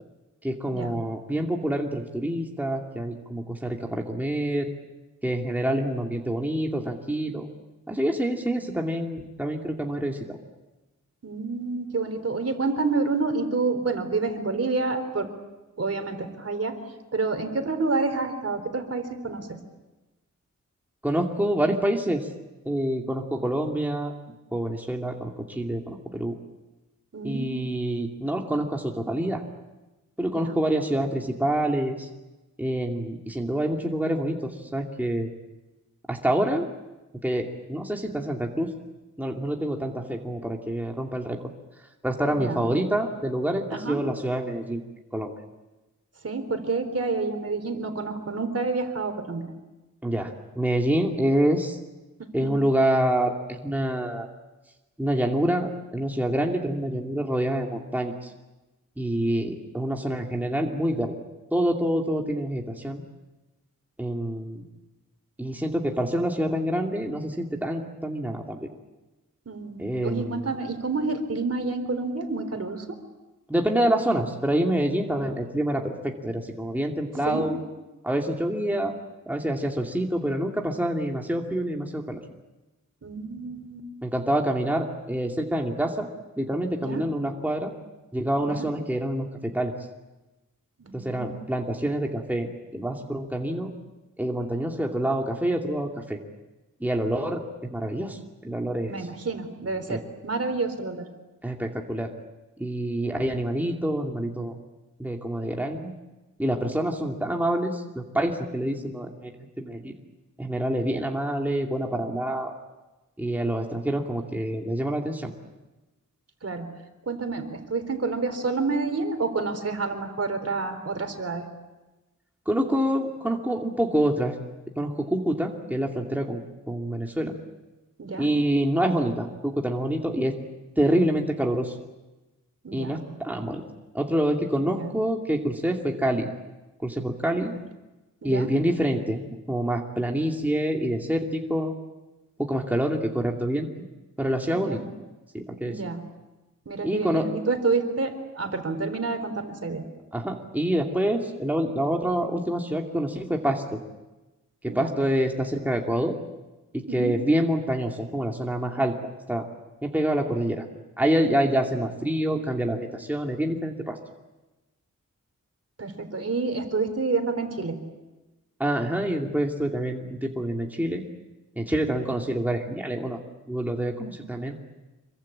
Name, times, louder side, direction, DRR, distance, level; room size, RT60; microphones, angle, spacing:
voice 1, 0.4-4.7 5.2-7.5 7.9-10.4 21.0-22.3 22.7-24.1 24.5-26.3 27.2-29.4 30.2-32.1 32.6-35.3 36.1-36.7 37.2-38.7 39.2-41.4 42.0-44.8 45.1-45.3 50.0-51.8 52.3-54.3 55.0-58.3 59.0-61.1 61.5-63.0 64.0-64.6 65.4-68.7 69.8-70.5 73.5-77.5 78.0-78.9 79.3-82.2 84.0-86.1 86.4-87.7 88.1-89.7 90.9-93.7 94.2-96.2 96.8-98.9 99.9-100.0 101.4-102.1 102.6-104.5 105.0-105.9 106.4-109.3 109.6-109.9 110.4-112.5 113.2-115.3 122.5-124.3 124.8-127.4 128.2-130.4 130.8-131.8 132.7-133.6 133.9-136.3 136.8-137.5 138.2-141.7 142.4-143.7 144.2-144.8 145.3-145.7 146.8-147.3 150.1-153.8 154.6-156.1 156.7-158.9 159.3-159.4 159.8-160.6 161.0-164.0 168.6-171.0 171.6-173.2 173.5-174.6, right 1 dB, 5° right, 0 dB, 2.5 m, -27 dB
voice 2, 11.2-15.3 15.8-16.8 17.1-19.6 27.1-27.9 30.3-30.5 42.3-42.7 43.7-44.0 46.2-49.5 52.4-52.6 69.5-72.9 77.3-77.5 83.0-83.9 86.8-87.1 88.4-88.7 90.8-91.5 98.9-101.1 116.4-116.7 117.1-121.4 128.0-128.3 132.6-133.0 134.6-134.9 138.2-138.5 144.5-144.8 145.6-146.0 146.7-149.8 154.7-154.9 156.9-157.2 165.8-167.8, right 3 dB, 50° right, 7 dB, 3.8 m, -29 dB
27.0 x 23.5 x 8.7 m, 1.1 s
wide cardioid pair, 120°, 31 cm